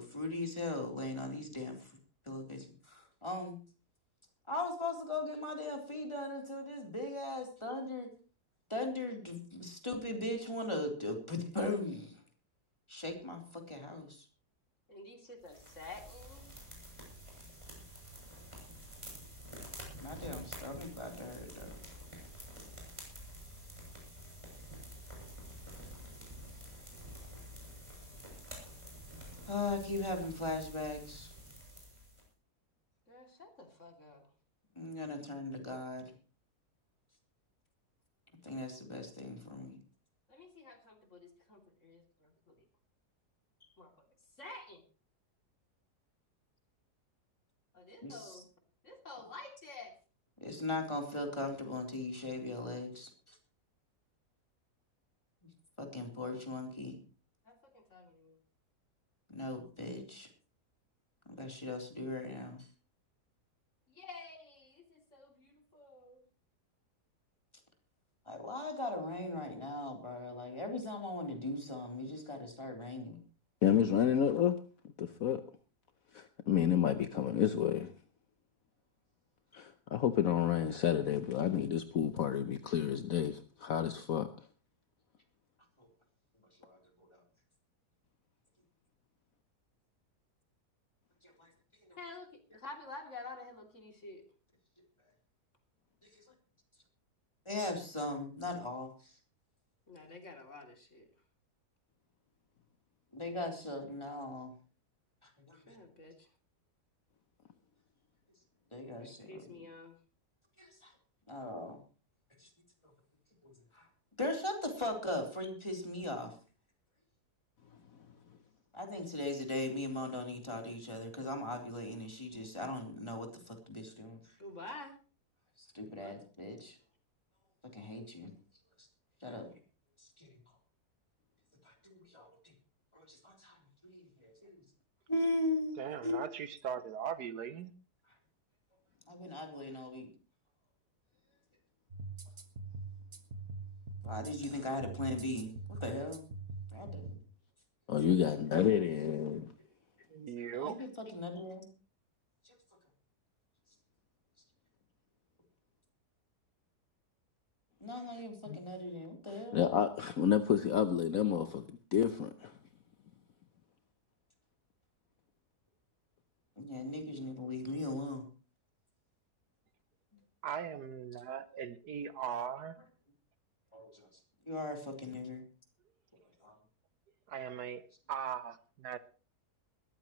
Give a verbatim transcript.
fruity as hell laying on these damn pillowcases. Um, I was supposed to go get my damn feet done until this big ass thunder, thunder, stupid bitch wanna to boom, shake my fucking house. And these shits are satin. My damn stomach about to hurt though. Oh, I keep having flashbacks. Girl, shut the fuck up. I'm gonna turn to God. I think that's the best thing for me. Let me see how comfortable this comforter is. Motherfucker, satin. Oh, this whole, this whole like that. It's not gonna feel comfortable until you shave your legs. Fucking porch monkey. I'm fucking talking to you. No, bitch. I got shit else to do right now. Yay! This is so beautiful. Like, why I gotta rain right now, bro? Like, every time I want to do something, it just gotta start raining. Damn, it's raining up though? What the fuck? I mean, it might be coming this way. I hope it don't rain Saturday, but I need this pool party to be clear as day. Hot as fuck. Hey, look, Happy Life got a lot of Hello Kitty shit. They have some, not all. No, they got a lot of shit. They got some, no. Yeah, bitch. They got some. Piss me off. Oh. Girl, shut the fuck up before you piss me off. I think today's the day me and Mo don't need to talk to each other because I'm ovulating and she just, I don't know what the fuck the bitch doing. Goodbye. Stupid ass bitch. Fucking hate you. Shut up. Damn, not you started ovulating. I've been ovulating all week. Why did you think I had a plan B? What the hell? I did. Oh, you got nutted in. You. I get fucking nutted in. No, I'm not even fucking nutted in. What the hell? Yeah, I, when that pussy ovulated, that motherfucker different. Yeah, niggas need to leave me alone. I am not an E R. You are a fucking nigger. I am a ah, not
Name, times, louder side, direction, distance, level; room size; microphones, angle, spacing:
voice 1, 0.0-1.9 2.3-3.6 4.5-8.1 8.7-12.1 12.9-14.3 20.0-21.8 29.5-31.3 34.8-36.0 38.4-39.8 48.0-48.4 50.4-53.4 55.8-57.0 59.3-60.3 61.4-62.7 68.3-73.2 85.8-85.9 86.6-87.1 91.2-91.5 91.9-92.0 97.5-99.1 103.1-104.5 105.2-105.8 108.7-109.4 110.6-110.9 111.3-111.8 112.4-112.5 113.4-113.9 114.2-116.3 118.7-124.2 125.6-126.8 127.7-128.3 128.8-128.9 129.2-129.5 130.0-130.4 131.7-132.5 132.9-133.6 133.8-134.6 135.1-136.3 139.1-140.1 144.0-146.2 146.7-147.2 150.5-151.7 152.5-152.6 157.8-159.6 166.6-168.3 173.7-174.1 174.5-175.4 176.4-176.6, left 2 dB, 15° left, 3.8 m, -39 dB
voice 2, 14.9-16.5 33.1-34.3 40.3-42.5 43.8-44.1 44.4-44.8 47.7-48.5 48.8-49.9 57.5-58.4 63.9-66.2 92.0-94.2 99.9-101.1 105.7-106.3 109.0-110.0 124.4-125.0 126.0-126.2, left 3 dB, 45° left, 3.4 m, -50 dB
sound 1, 15.4-32.3, equal, 15° right, 7.1 m, -49 dB
voice 3, 73.6-74.6 75.0-75.4 76.1-77.9 79.5-84.5 147.9-149.5 158.5-158.6 159.3-162.5, left 9 dB, 60° left, 1.2 m, -30 dB
voice 4, 135.8-137.7 150.1-150.8 170.4-172.8 177.3-179.0, right 8 dB, 75° right, 1.4 m, -39 dB
sound 2, 141.9-147.1, right 3 dB, 40° right, 1.7 m, -44 dB
21.0 x 14.5 x 3.1 m
omnidirectional pair, 1.7 m